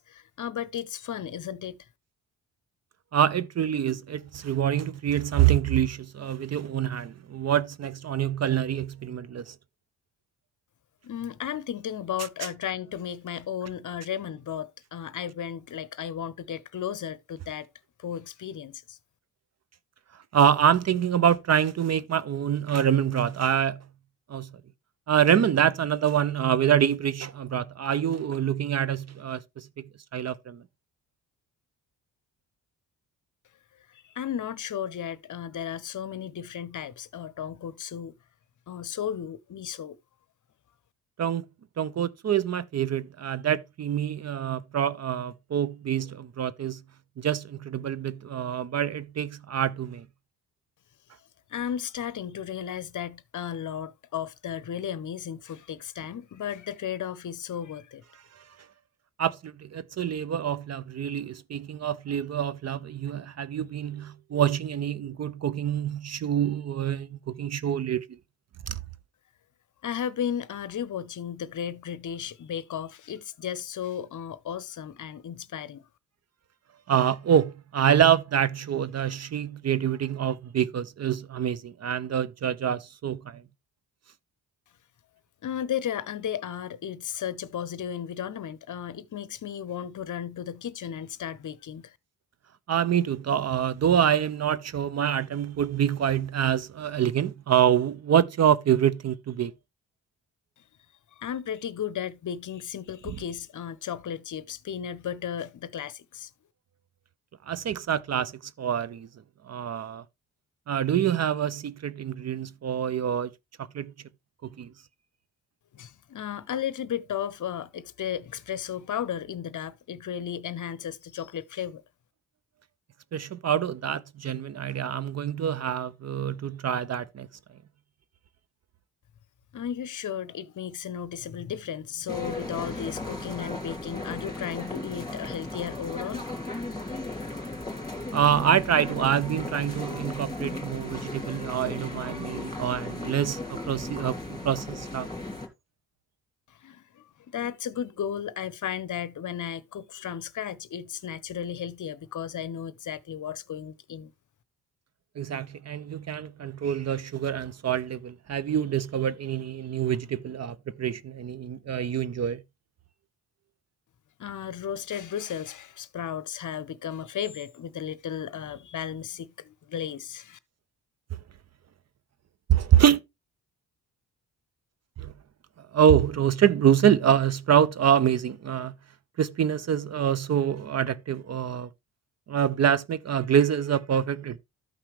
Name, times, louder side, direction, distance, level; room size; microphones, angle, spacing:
voice 1, 0.0-1.9 11.0-17.7 18.0-19.0 33.9-38.1 38.7-40.0 51.5-58.0 69.8-75.9 85.4-92.0 100.6-100.7 101.1-106.3 115.7-121.8 129.5-136.3 146.5-154.1 164.2-170.4, left 9 dB, 45° left, 0.8 m, -34 dB
voice 2, 3.1-9.5 20.3-23.8 24.3-24.5 25.1-30.6 41.2-41.5 41.8-46.8 47.2-50.0 58.4-58.5 59.2-68.0 68.7-68.8 76.9-83.4 92.7-99.5 103.0-103.2 107.5-108.3 108.6-109.1 109.4-110.0 110.7-113.3 113.6-113.9 114.4-114.7 123.1-127.3 138.1-145.1 155.2-162.4 172.5-173.0 175.0-175.1 175.7-178.7 179.2-181.7 182.3-184.4, right 9 dB, 40° right, 0.6 m, -25 dB
sound 1, 132.1-145.5, left 2 dB, 10° left, 2.9 m, -36 dB
13.0 x 5.7 x 3.2 m
hypercardioid pair, 50°, 41 cm